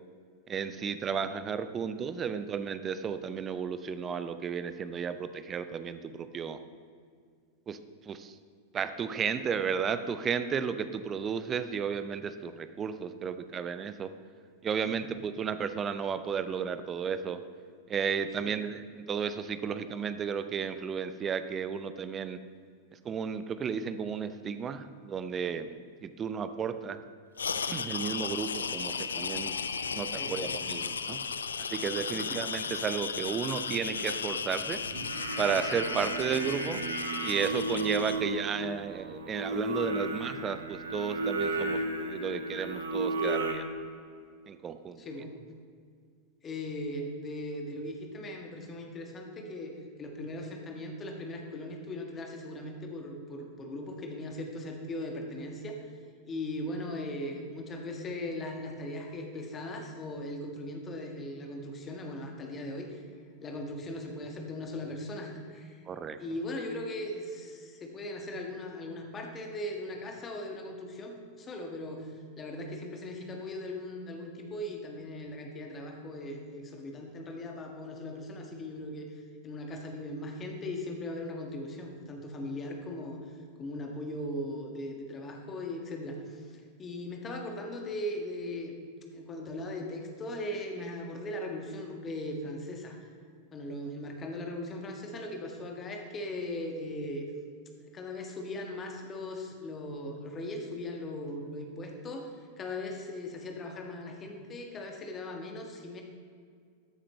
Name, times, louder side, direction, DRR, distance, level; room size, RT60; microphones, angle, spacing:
voice 1, 0.5-6.6 7.7-8.4 8.7-14.1 14.6-17.4 17.9-22.4 23.0-27.0 27.7-29.5 29.9-31.3 31.6-34.8 35.4-36.8 37.2-43.7 44.5-45.0 65.9-66.2, right 6 dB, 25° right, 11 dB, 0.6 m, -33 dB
sound 1, 27.4-38.2, left 6 dB, 70° left, 0.4 m, -35 dB
voice 2, 30.1-30.5 32.1-32.4 45.0-45.3 46.4-55.8 56.2-63.0 63.4-65.8 66.2-83.2 83.6-88.8 89.1-92.9 93.5-97.3 97.9-102.3 102.6-106.0, left 1 dB, 25° left, 2 dB, 1.6 m, -39 dB
Singing, 34.8-43.5, right 2 dB, 75° right, 1.2 m, -34 dB
14.0 x 9.9 x 3.2 m, 2.1 s
figure-of-eight pair, 90°, 0 cm